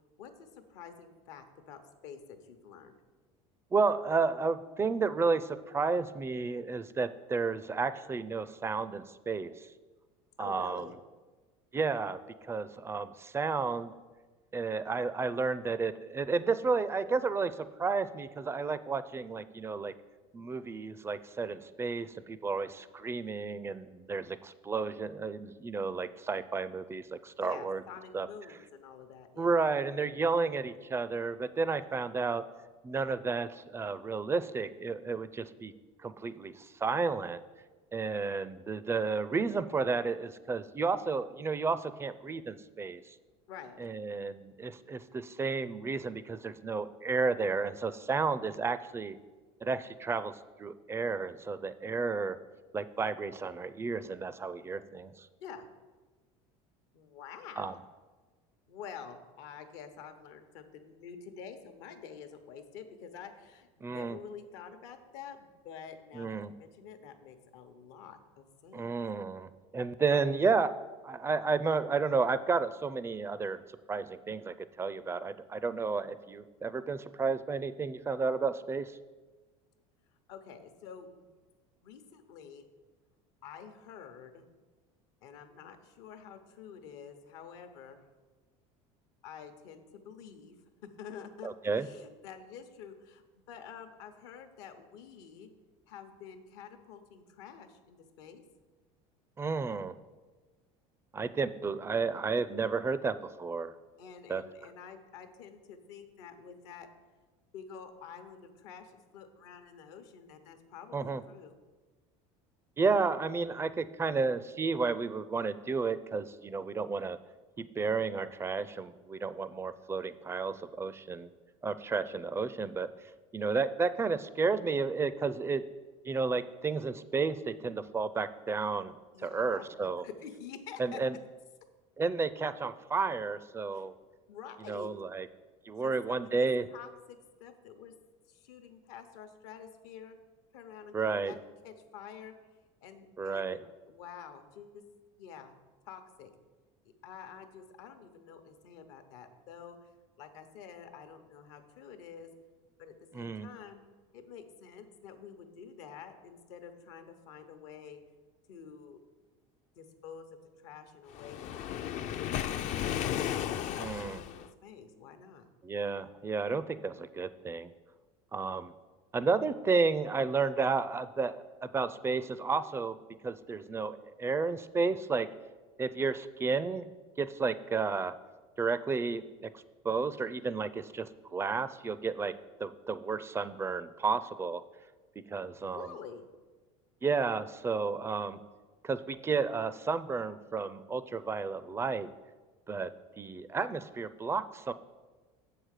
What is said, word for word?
What's a surprising fact about space that you've learned? Well, uh, a thing that really surprised me is that there's actually no sound in space. Oh, Um, really? yeah, because um, sound, uh, I, I learned that it, it, it just really, I guess it really surprised me because I like watching like, you know, like movies like set in space and people are always screaming and there's explosion, uh, you know, like sci-fi movies like Star Yeah, Wars and sonic stuff. booms and all of that. Yeah. Right, and they're yelling at each other, but then I found out none of that's uh, realistic. It, it would just be completely silent. And the, the reason for that is because you also, you know, you also can't breathe in space. Right. And it's, it's the same reason because there's no air there. And so sound is actually, it actually travels through air. And so the air like vibrates on our ears and that's how we hear things. Yeah. Wow. Um, Well, I guess I've learned something new today, so my day isn't wasted because I never mm, really thought about that. But now that you mm. mention it, that makes a lot of sense. Mm. And then, yeah, I, I, I'm a, I don't know. I've got so many other surprising things I could tell you about. I, d- I don't know if you've ever been surprised by anything you found out about space. Okay, so recently I heard, and I'm not sure how true it is, however, I tend to believe Okay. that it is true. But um, I've heard that we have been catapulting trash into space. Mm. I didn't. bel- I I have never heard that before. And and, That's and I, I tend to think that with that big old island of trash that's floating around in the ocean, that that's probably Mhm. true. Yeah, I mean, I could kind of see why we would want to do it because, you know, we don't want to keep burying our trash and we don't want more floating piles of ocean, of trash in the ocean. But, you know, that, that kind of scares me because it, it, you know, like things in space, they tend to fall back down to Earth. So, and, and, Yes. and they catch on fire. So, you know, Right. like you So worry some one of this day, toxic stuff that we're shooting past our stratosphere turn around and come right, back and catch fire. And and right. wow, just yeah, toxic. I, I just I don't even know what to say about that. Though, like I said, I don't know how true it is, but at the same Mm, time, it makes sense that we would do that instead of trying to find a way to dispose of the trash in a way that mm. into space. Why not? Yeah, yeah, I don't think that's a good thing. Um, another thing I learned out uh, that about space is also because there's no air in space. Like if your skin gets like uh, directly exposed, or even like it's just glass, you'll get like the, the worst sunburn possible because um, Really? yeah, so um, because we get a sunburn from ultraviolet light, but the atmosphere blocks some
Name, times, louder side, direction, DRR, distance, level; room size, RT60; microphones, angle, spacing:
voice 1, 0.2-3.0 10.4-11.0 27.4-29.5 43.5-43.9 55.4-55.7 56.9-57.8 58.7-68.9 70.1-70.2 80.3-81.4 81.8-82.7 83.4-84.4 85.2-88.0 89.2-90.6 90.8-95.5 95.9-98.4 104.0-106.9 107.5-111.6 129.1-131.0 133.7-133.8 134.3-134.9 135.8-137.9 138.3-140.2 140.5-141.4 141.6-142.3 142.8-144.8 145.2-145.5 145.8-146.3 146.8-149.8 150.2-152.3 152.8-153.8 154.1-158.0 158.5-159.0 159.8-163.1 163.4-165.4 185.6-186.3, left 7 dB, 75° left, 7 dB, 0.9 m, -48 dB
voice 2, 3.7-9.7 10.4-10.9 11.7-12.2 12.5-13.9 14.5-19.9 20.3-27.8 28.1-28.3 29.4-32.4 32.8-35.7 36.0-37.4 37.9-43.2 43.8-49.2 49.6-52.4 52.7-55.3 57.6-57.7 63.8-64.2 66.1-66.5 68.7-73.6 73.9-79.0 91.4-91.9 99.4-100.0 101.1-103.7 104.3-104.4 110.9-111.2 112.8-117.2 117.6-121.3 121.6-122.9 123.3-125.6 126.0-130.0 130.8-131.2 132.0-134.0 134.6-135.3 135.7-136.6 140.9-141.3 143.2-143.6 153.1-153.5 163.8-164.2 165.6-167.7 168.3-168.7 169.1-173.0 173.2-175.3 175.8-176.9 177.2-178.1 178.6-182.3 182.6-184.6 185.3-185.9 187.0-188.4 188.8-192.1 192.7-192.9 193.2-194.7, right 4 dB, 15° right, 14 dB, 0.4 m, -32 dB
Waves surf, 161.1-164.5, left 10 dB, 50° left, 0.4 m, -34 dB
7.3 x 4.8 x 6.5 m, 1.3 s
supercardioid pair, 100°, 15 cm